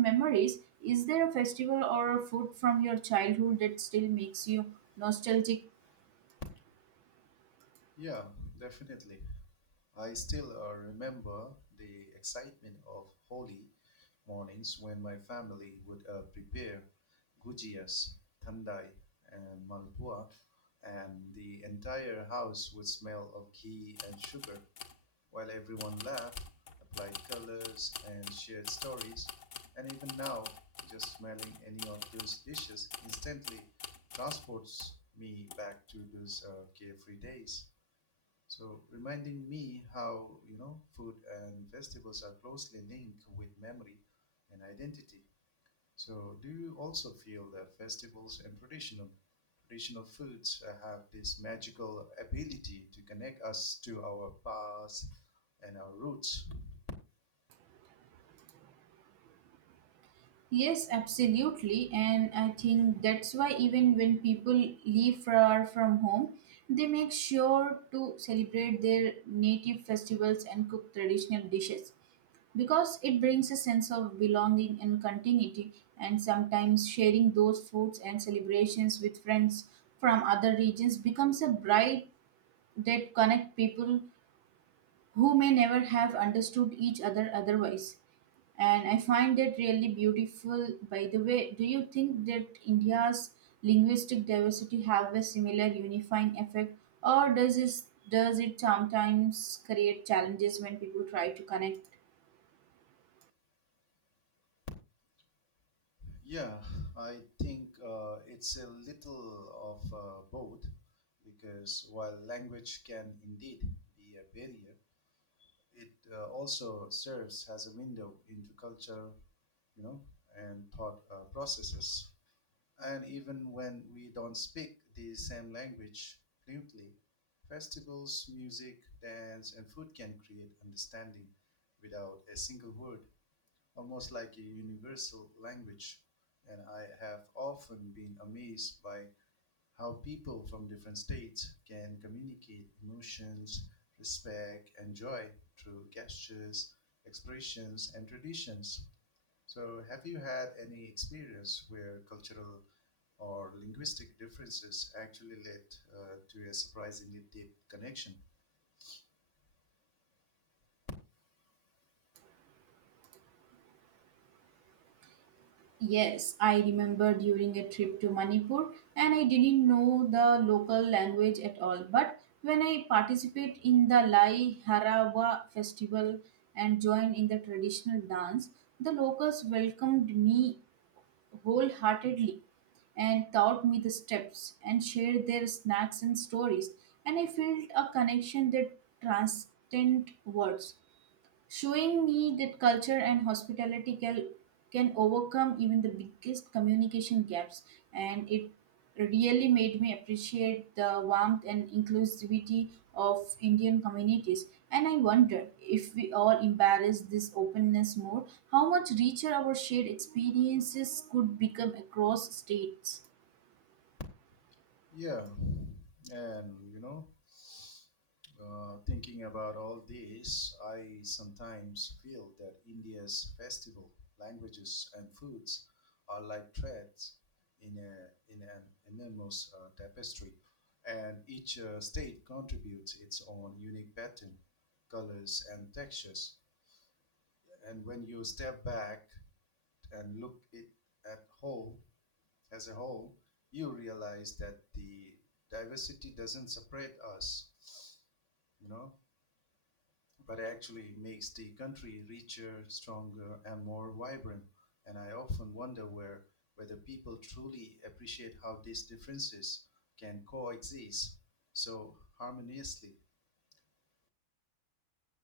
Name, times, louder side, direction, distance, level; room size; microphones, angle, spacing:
voice 1, 0.0-5.6 60.5-71.9 72.5-75.7 76.0-79.6 80.0-82.0 82.8-84.1 85.2-87.9 88.6-93.3 93.6-96.7 97.0-97.8 98.1-101.8 165.8-172.2 172.4-176.2 176.6-178.5 178.8-180.6 181.4-182.4 183.0-186.7 187.1-188.8 189.0-189.4 189.7-190.7 191.5-194.4 194.7-198.5 199.0-213.0, right 11 dB, 80° right, 1.5 m, -29 dB
voice 2, 8.0-9.3 10.0-11.5 11.8-13.0 13.3-13.6 14.3-16.2 16.5-16.8 17.4-18.1 18.4-18.9 19.3-20.2 20.8-24.6 25.3-26.3 26.9-29.3 29.8-30.5 30.8-33.6 34.1-34.9 35.2-37.6 38.6-44.0 44.5-45.2 46.0-49.1 49.7-55.1 55.6-56.6 106.0-110.6 111.4-113.7 114.0-114.7 115.7-119.1 119.8-120.0 120.3-122.0 122.8-124.7 124.9-126.1 126.5-126.9 127.5-128.7 129.0-131.3 131.9-133.0 133.8-135.9 136.5-139.1 139.8-143.6 144.0-145.3 145.6-146.6 147.2-148.8 149.6-152.6 153.2-155.6 155.9-157.4 157.7-158.1 158.8-159.0 214.9-217.0 217.3-217.8 218.4-223.9 224.2-225.6 226.1-227.1 227.6-230.3 230.8-234.3 234.9-236.3 237.6-239.0 239.9-240.6 241.0-241.2 241.4-241.8 242.5-243.1 243.5-245.1 245.5-248.0 248.6-248.9 250.3-254.4 254.9-256.2 256.6-259.6 260.0-261.1 261.5-261.9 262.2-262.9, left 2 dB, 40° left, 1.6 m, -43 dB
sound 1, 24.0-25.0 25.8-34.5 34.8-35.1 35.5-35.9 36.3-36.4, left 7 dB, 60° left, 1.7 m, -47 dB
20.5 x 8.2 x 2.5 m
omnidirectional pair, 2.2 m